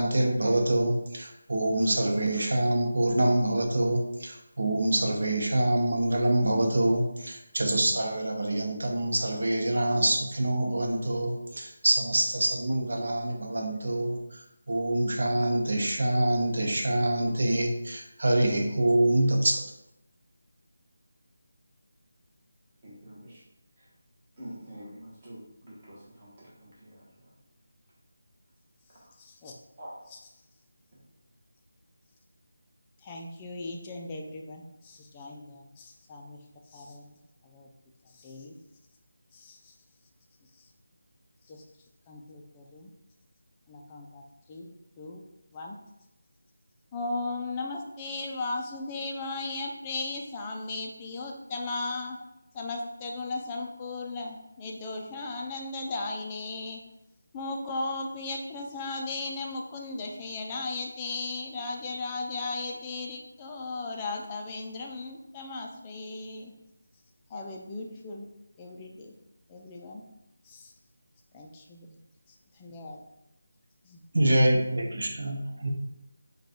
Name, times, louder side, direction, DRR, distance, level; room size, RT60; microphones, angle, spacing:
voice 1, 0.0-19.6 74.1-75.7, right 1 dB, 65° right, 1 dB, 0.9 m, -26 dB
voice 2, 22.8-23.4 23.8-23.9 24.4-27.3 28.9-29.1 29.8-30.0 30.9-31.0, equal, 30° right, -6 dB, 1.2 m, -47 dB
voice 3, 29.2-29.5 30.1-30.2 33.0-36.4 36.7-37.1 37.4-37.7 38.1-38.5 39.3-39.7 41.5-41.6 42.1-42.9 43.7-44.2 44.5-45.2 45.5-45.8 46.9-52.2 52.5-56.8 57.3-66.5 67.3-68.3 68.6-69.1 69.5-70.0 70.4-70.7 71.3-72.0 72.5-73.0 73.9-74.0, left 3 dB, 15° left, 0 dB, 0.4 m, -36 dB
5.2 x 2.3 x 4.4 m, 0.88 s
figure-of-eight pair, 175°, 0 cm